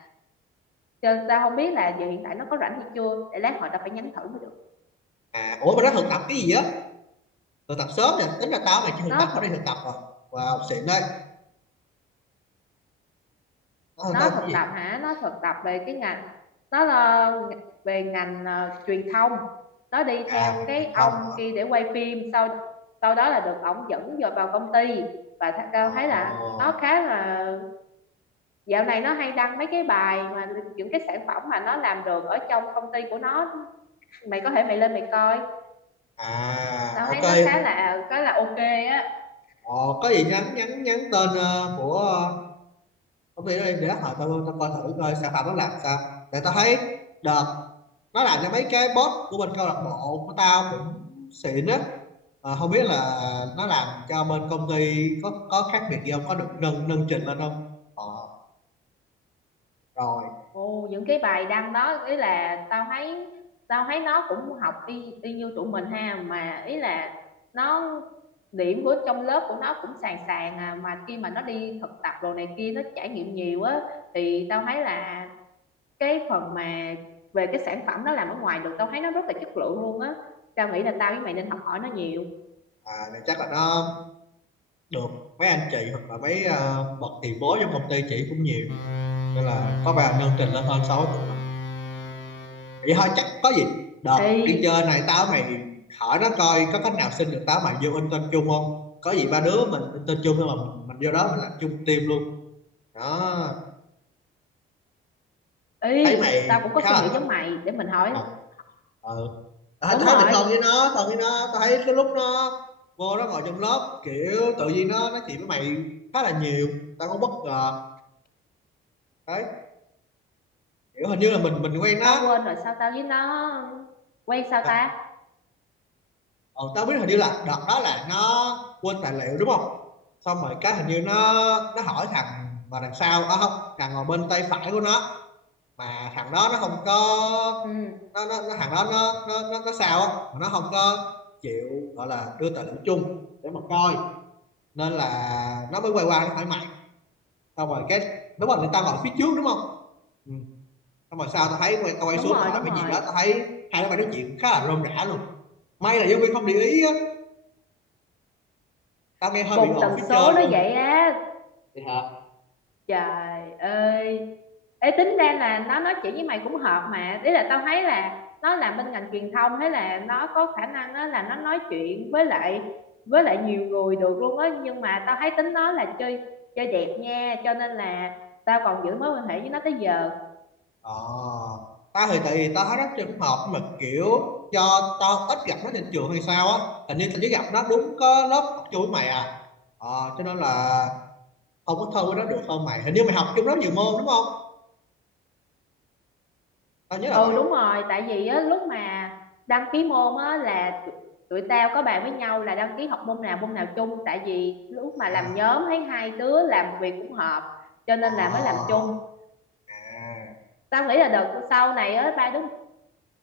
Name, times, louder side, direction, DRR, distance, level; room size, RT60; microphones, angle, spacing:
voice 1, 1.0-4.5 9.1-9.4 14.1-16.2 16.7-17.5 17.8-19.4 19.9-22.6 23.0-25.0 25.4-27.6 28.7-33.7 34.2-35.4 36.9-39.1 60.5-63.3 63.7-67.1 67.5-68.0 68.5-71.7 72.0-73.8 74.1-75.3 76.0-77.0 77.3-79.2 79.5-80.1 80.6-82.3 94.2-94.6 105.8-106.2 106.5-108.4 109.9-110.4 122.0-123.9 124.3-124.9 137.6-137.9 152.2-153.0 159.5-161.2 162.9-164.3 164.8-168.1 168.4-172.6 173.1-176.2 176.6-178.1 178.5-180.1 197.1-199.1 199.5-200.7 201.3-207.4 207.9-208.9 210.7-212.5, left 6 dB, 50° left, 6 dB, 3.1 m, -24 dB
voice 2, 5.3-6.7 7.7-10.0 10.3-11.1 14.0-14.6 20.3-20.5 21.0-21.4 25.8-26.8 36.2-37.5 39.6-42.4 43.4-46.0 46.3-46.9 47.2-47.5 48.1-51.9 52.4-57.6 58.0-58.3 60.0-60.3 82.9-83.9 84.9-85.1 85.4-88.7 89.3-91.4 92.8-93.7 94.0-98.7 99.0-102.3 102.9-103.6 106.0-107.1 108.1-108.2 109.0-109.3 109.8-112.5 113.0-115.9 116.1-117.7 119.3-119.5 121.0-122.2 124.6-124.7 126.6-129.6 130.2-135.1 135.8-137.6 138.1-141.1 141.4-143.0 143.4-144.0 144.8-146.7 147.6-148.1 148.4-149.6 150.3-150.4 151.1-153.4 153.7-155.2 155.8-157.0 159.2-160.5 161.7-162.1 180.8-181.6 181.9-189.3 189.8-190.9 191.7-194.3 196.9-197.4 205.1-205.3 208.0-208.9 209.7-210.3, left 4 dB, 30° left, 10 dB, 3.1 m, -24 dB
sound 1, 88.7-93.1, left 3 dB, 70° left, 7.2 m, -29 dB
29.0 x 17.0 x 9.0 m, 0.84 s
cardioid pair, 90°, 20 cm